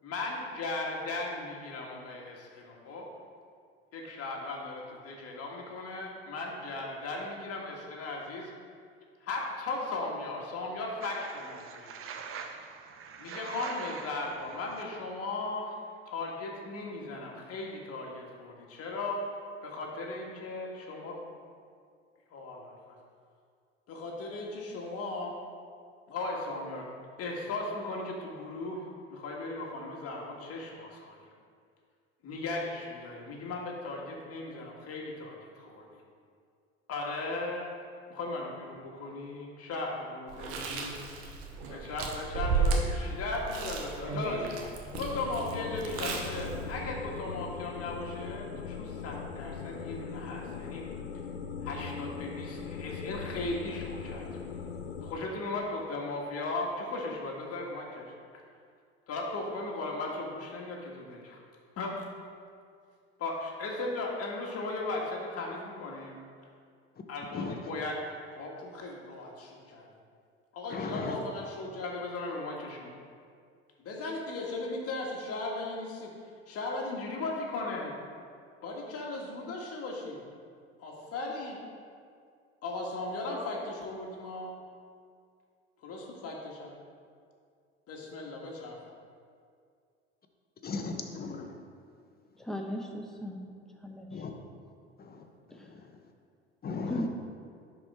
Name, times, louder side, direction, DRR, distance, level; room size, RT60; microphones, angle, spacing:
voice 1, 0.0-3.1 3.9-8.5 9.2-12.2 13.2-15.8 16.1-19.2 19.6-21.2 22.3-23.0 23.9-25.4 26.1-26.9 27.2-31.2 32.2-36.0 36.9-37.7 38.1-40.9 41.7-44.5 45.0-50.8 51.6-54.2 55.0-58.1 59.1-61.4 61.8-62.1 63.2-66.2 67.1-69.9 70.5-72.9 73.8-76.2 76.5-77.9 78.6-80.2 80.8-81.6 82.6-84.6 85.8-86.7 87.9-88.8, left 2 dB, 45° left, -1 dB, 1.9 m, -37 dB
sound 1, 11.0-14.8, right 6 dB, 40° right, 0.7 m, -43 dB
Chewing mastication, 40.3-46.8, right 4 dB, 70° right, 1.2 m, -34 dB
sound 2, 44.9-55.1, left 5 dB, 85° left, 0.6 m, -40 dB
voice 2, 70.7-71.2 90.6-91.6 94.1-94.3 95.0-95.9 96.6-97.1, left 4 dB, 25° left, 4 dB, 1.1 m, -37 dB
voice 3, 92.4-93.4 93.8-94.1 95.5-95.7 96.9-97.1, equal, ahead, 1 dB, 1.1 m, -36 dB
10.5 x 4.7 x 3.6 m, 2.2 s
hypercardioid pair, 70°, 34 cm